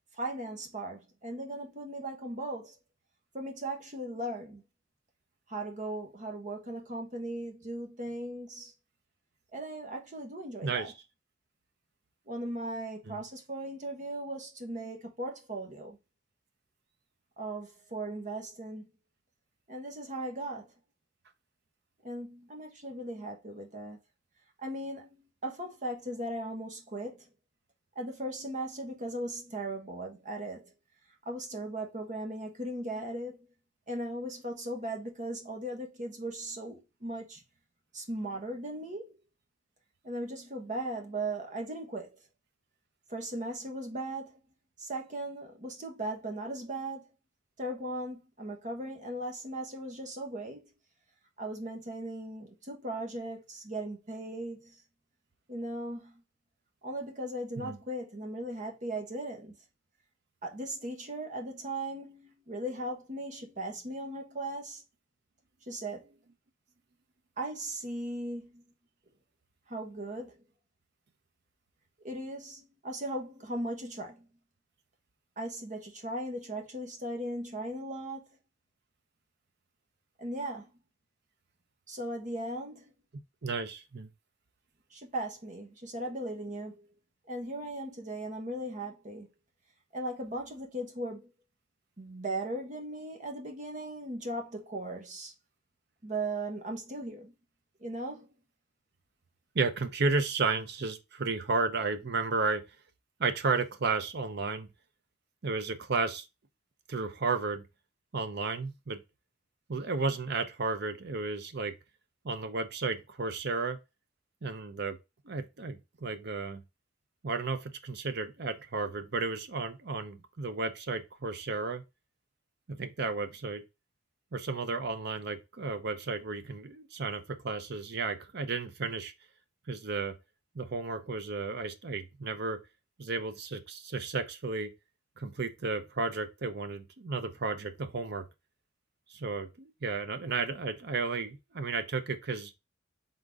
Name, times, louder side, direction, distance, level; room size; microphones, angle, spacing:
voice 1, 0.2-2.7 3.3-4.6 5.5-8.7 9.5-10.9 12.3-16.0 17.4-18.9 19.7-20.7 22.0-24.0 24.6-27.2 27.9-30.7 31.2-33.5 33.9-37.4 37.9-39.1 40.0-42.1 43.1-44.4 44.8-47.1 47.6-50.7 51.4-54.8 55.5-56.2 56.8-59.5 60.4-64.8 65.7-66.0 67.4-68.6 69.7-70.4 72.0-74.3 75.4-78.2 80.2-80.7 81.9-82.8 84.9-86.9 87.3-89.3 89.9-91.3 92.0-95.3 96.0-97.3 97.8-98.3, right 1 dB, 40° right, 1.2 m, -38 dB
voice 2, 10.6-10.9 13.1-13.2 57.6-57.8 83.4-84.1 99.5-102.6 103.2-104.7 105.4-106.3 106.9-107.7 108.1-109.0 109.7-111.7 112.2-113.8 114.4-115.0 115.2-116.6 117.2-121.8 122.7-123.6 124.3-129.1 129.7-130.2 130.5-132.6 133.0-134.7 135.2-138.2 139.1-142.5, right 4 dB, 55° right, 0.7 m, -33 dB
3.9 x 3.8 x 3.5 m
head